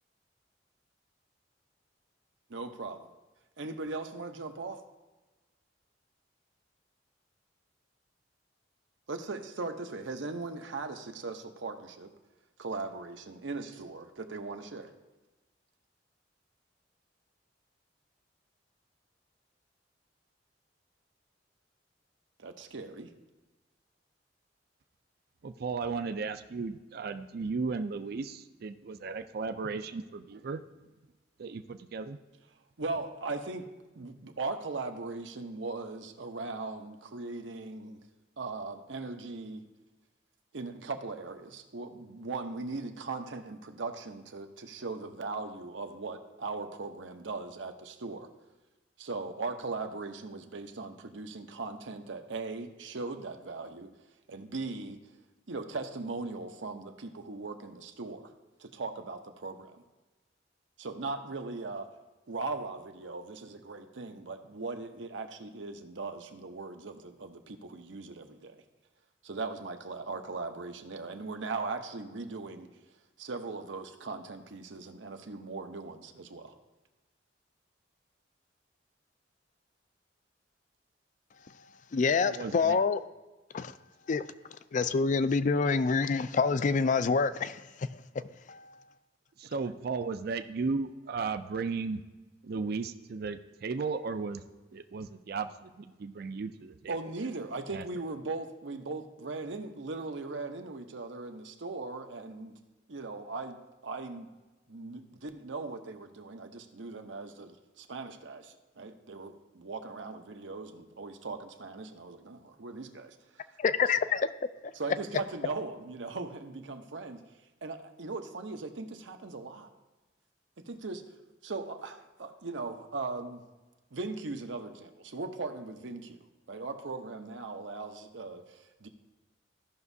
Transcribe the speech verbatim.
No problem. Anybody else want to jump off? Let's start this way. Has anyone had a successful partnership, collaboration in a store that they want to share? That's scary. Well, Paul, I wanted to ask you, uh, do you and Luis, did, was that a collaboration for Beaver that you put together? Well, I think our collaboration was around creating uh, energy in a couple of areas. One, we needed content and production to, to show the value of what our program does at the store. So our collaboration was based on producing content that A, showed that value, and B, you know, testimonial from the people who work in the store to talk about the program. So not really a rah-rah video, this is a great thing, but what it, it actually is and does from the words of the, of the people who use it every day. So that was my our collaboration there. And we're now actually redoing several of those content pieces and, and a few more new ones as well. Yeah, Paul, it, that's what we're going to be doing. We're, Paul is giving us work. So, Paul, was that you uh, bringing Luis to the table, or was it was it the opposite? Did he bring you to the table? Oh, neither. I think we were both we both ran in, literally ran into each other in the store, and you know, I I n- didn't know what they were doing. I just knew them as the Spanish guys, right? They were walking around with videos and always talking Spanish, and I was like, oh, who are these guys? So I just got to know them, you know, and become friends. And I, you know what's funny is I think this happens a lot. I think there's, so, uh, uh, you know, um, VinQ is another example. So we're partnered with VinQ, right? Our program now allows uh,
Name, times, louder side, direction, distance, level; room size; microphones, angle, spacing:
voice 1, 2.5-3.1 3.6-4.8 9.1-12.1 12.6-14.9 22.4-23.1 32.8-33.7 33.9-38.0 38.4-39.6 40.5-48.3 49.0-53.9 54.3-55.0 55.5-58.3 58.6-59.8 60.8-61.9 62.3-68.6 69.2-72.7 73.2-76.6 96.9-102.5 102.9-103.6 103.8-104.3 104.7-113.2 113.8-113.9 114.7-117.2 117.6-119.7 120.6-121.0 121.4-123.4 123.9-126.2 126.5-128.9, right 3 dB, 85° right, 0.8 m, -39 dB
voice 2, 25.4-30.6 31.4-32.2 82.2-82.8 84.8-84.9 89.4-92.0 92.4-94.4 94.7-96.9 97.7-97.8, right 4 dB, 55° right, 0.4 m, -35 dB
voice 3, 81.9-83.0 83.5-83.7 84.1-84.3 84.7-87.6 88.5-88.7 113.6-114.3, left 5 dB, 45° left, 0.4 m, -26 dB
15.0 x 6.0 x 2.7 m
head